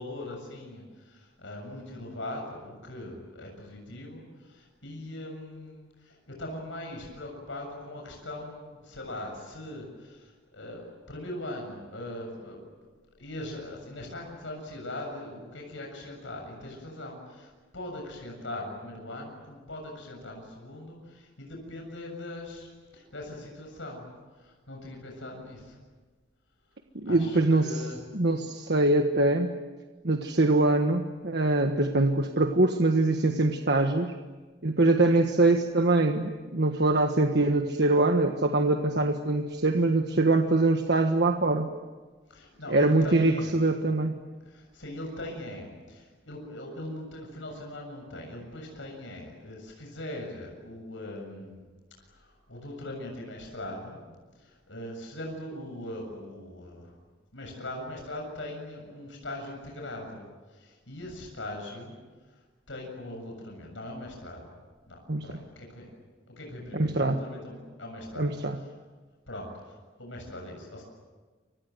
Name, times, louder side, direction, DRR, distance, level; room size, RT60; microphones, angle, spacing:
voice 1, 0.0-12.7 13.2-24.1 24.4-25.8 27.1-28.0 42.3-43.5 44.4-51.6 52.0-54.0 54.4-57.0 57.3-60.2 60.5-62.0 62.7-64.5 64.9-65.9 66.3-68.3 68.5-68.7 69.3-70.8, left 1 dB, 80° left, 1 dB, 7.4 m, -40 dB
voice 2, 26.9-27.8 28.1-29.5 30.0-34.1 34.6-41.7 42.7-44.2 65.1-65.4 66.7-67.2 68.2-68.6, right 2 dB, 60° right, 5 dB, 1.5 m, -23 dB
29.0 x 24.5 x 7.9 m, 1.3 s
head